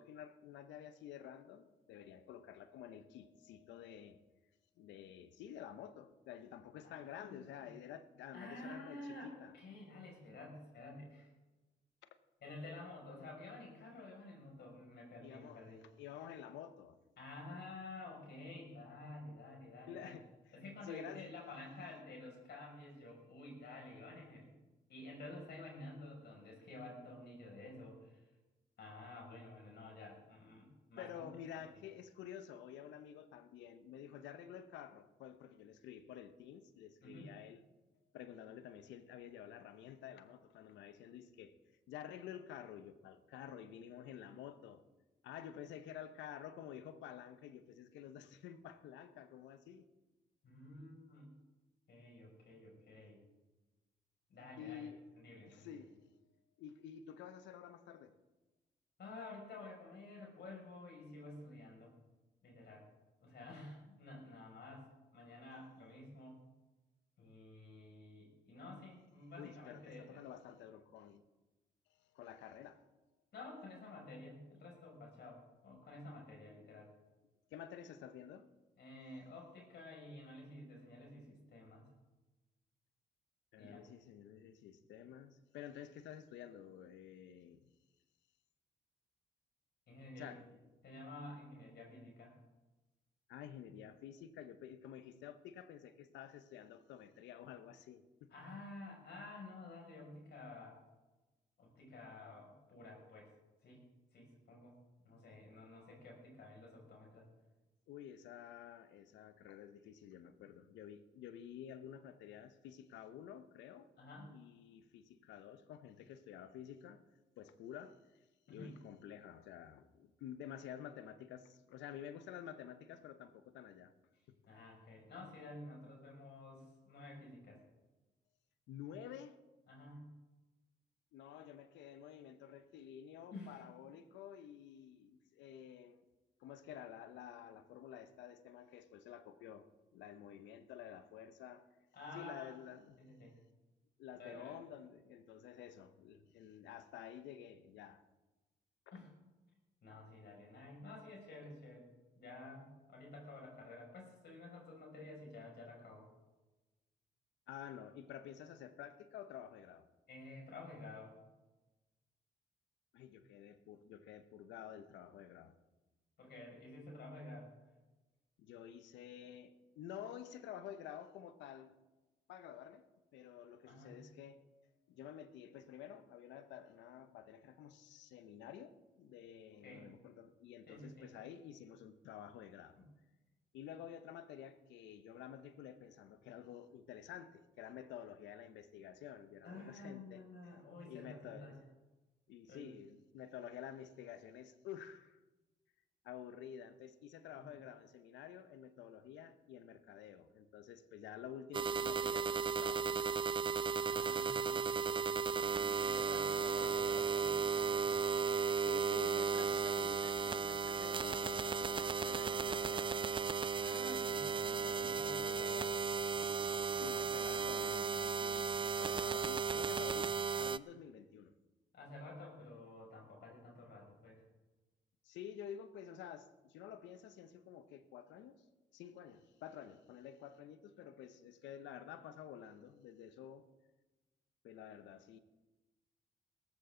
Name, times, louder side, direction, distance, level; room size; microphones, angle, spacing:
voice 1, 0.0-4.2 4.8-9.0 9.2-9.5 15.2-15.6 16.0-17.0 19.9-20.3 20.8-21.2 31.0-37.6 38.1-41.6 41.9-44.8 45.2-49.9 54.6-55.0 55.5-56.0 56.6-58.1 69.4-71.2 72.0-72.8 77.5-78.5 83.5-87.7 90.2-90.5 93.3-98.3 107.9-113.9 114.3-117.0 117.4-118.0 118.5-123.9 124.3-124.4 128.7-129.4 131.1-136.0 136.4-139.7 139.9-141.7 142.1-143.0 144.0-148.0 157.5-159.9 162.9-165.5 168.4-171.7 172.3-172.8 173.1-174.4 174.9-182.8 183.5-190.5 190.8-191.5 192.3-195.2 196.0-203.2 208.6-212.9 216.8-221.3 225.0-228.4 228.7-233.4 234.4-235.2, left 10 dB, 85° left, 0.9 m, -51 dB
voice 2, 6.8-7.7 8.3-11.3 12.4-15.8 17.2-20.2 20.5-24.5 24.9-28.2 28.8-31.3 37.0-37.4 50.4-51.3 51.9-53.2 54.3-54.9 55.2-55.9 59.0-61.9 62.4-62.9 63.2-64.9 65.1-66.4 67.2-70.2 73.3-76.9 78.8-81.8 83.6-83.9 89.9-90.3 90.8-92.4 98.3-100.8 101.6-103.3 103.6-103.8 104.1-104.8 105.0-107.3 114.0-114.3 118.5-118.8 124.5-127.6 129.7-130.1 133.3-133.6 141.9-142.5 143.0-143.3 144.2-144.6 148.9-149.1 149.8-151.9 152.2-156.1 160.1-161.2 166.2-167.5 173.7-174.0 179.6-179.9 180.7-181.1 182.8-182.9 189.4-191.5 192.5-192.7 197.3-197.5 203.8-208.0 213.6-215.9 219.5-220.0 221.7-224.2, left 2 dB, 65° left, 6.2 m, -52 dB
sound 1, 201.5-220.6, right 5 dB, 25° right, 0.4 m, -35 dB
17.5 x 14.5 x 3.9 m
supercardioid pair, 55°, 18 cm